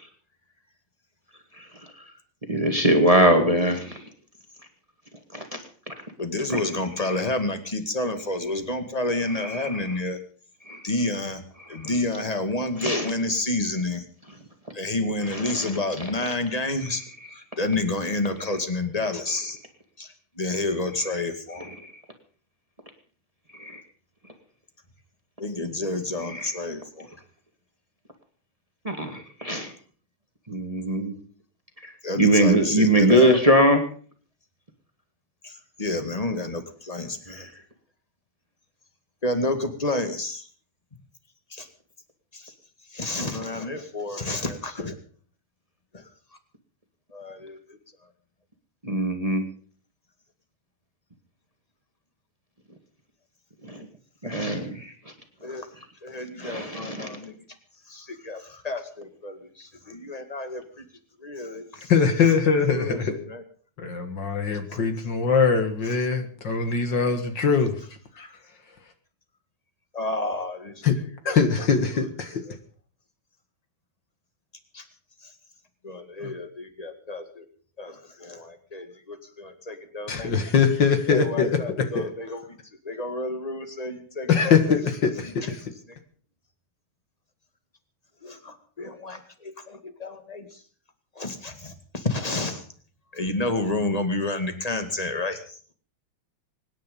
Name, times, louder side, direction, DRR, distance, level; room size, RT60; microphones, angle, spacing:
voice 1, 2.5-4.0 5.3-5.5 5.9-6.0 6.5-6.6 9.7-9.8 10.7-10.8 12.8-13.1 15.3-15.7 23.6-23.7 26.3-26.5 28.8-29.7 30.5-31.1 32.2-33.8 48.8-49.5 53.6-53.9 54.2-54.9 56.4-57.1, right 1 dB, 15° right, 5 dB, 2.1 m, -21 dB
voice 2, 6.2-10.2 10.8-11.4 11.7-14.0 14.7-17.0 17.3-19.6 20.0-21.7 25.4-27.1 32.0-33.4 35.4-37.5 39.2-40.5 41.5-41.7 42.3-42.5 42.9-45.0 45.9-46.1 47.1-47.8 55.4-55.7 56.0-57.3 57.9-60.9 61.2-61.9 62.7-63.4 64.7-64.8 68.2-68.4 69.9-70.8 71.3-71.4 72.3-72.6 74.7-74.9 75.2-75.3 75.8-77.5 77.8-80.3 81.1-82.4 82.8-84.8 85.2-85.5 88.2-90.6 91.2-92.7 93.1-95.6, left 2 dB, 20° left, 8 dB, 2.0 m, -30 dB
voice 3, 61.9-63.1 63.8-67.8 68.2-68.3 70.8-71.0 71.3-72.4 76.2-76.3 80.1-82.1 84.3-85.6, left 5 dB, 60° left, 8 dB, 2.3 m, -22 dB
24.5 x 10.5 x 5.4 m, 0.43 s
omnidirectional pair, 2.4 m